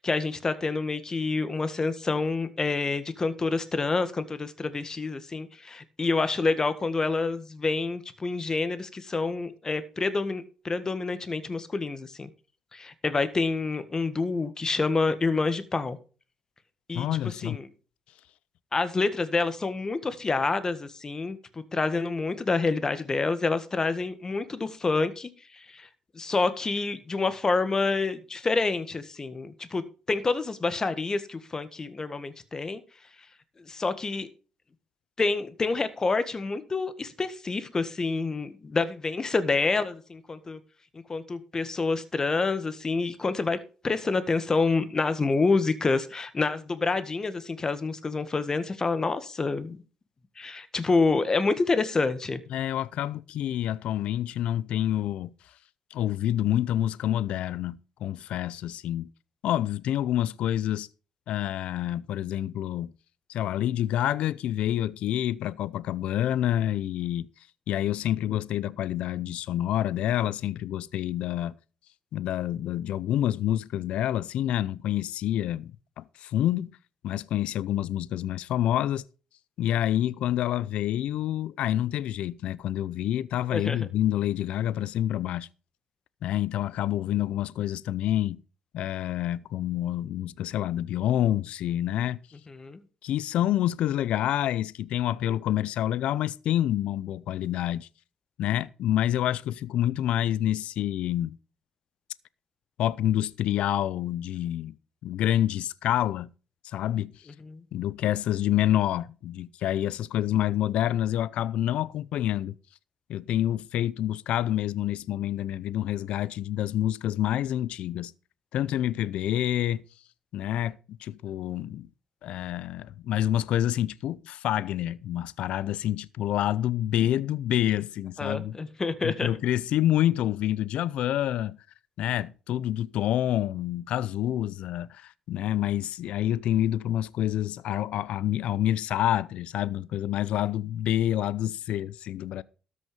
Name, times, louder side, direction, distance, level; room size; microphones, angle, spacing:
voice 1, 0.0-12.3 12.7-16.0 16.9-17.7 18.7-25.9 26.1-29.8 30.1-32.8 33.7-34.3 35.2-40.6 40.9-43.6 43.8-49.8 50.4-52.4 83.5-83.9 92.5-92.8 107.4-107.6 128.2-129.3, left 3 dB, 30° left, 1.6 m, -28 dB
voice 2, 16.9-17.6 52.5-55.3 55.9-59.1 59.4-60.9 61.3-62.9 63.3-67.3 67.7-71.6 72.1-76.7 77.0-79.0 79.6-85.5 86.2-88.4 88.7-92.2 93.0-97.9 98.4-101.4 102.8-104.7 105.0-106.3 106.6-107.1 107.7-112.6 113.1-118.1 118.5-119.8 120.3-121.9 122.2-128.6 129.0-131.6 132.0-142.4, left 12 dB, 75° left, 0.5 m, -27 dB
13.0 x 6.3 x 5.3 m
supercardioid pair, 70°, 2 cm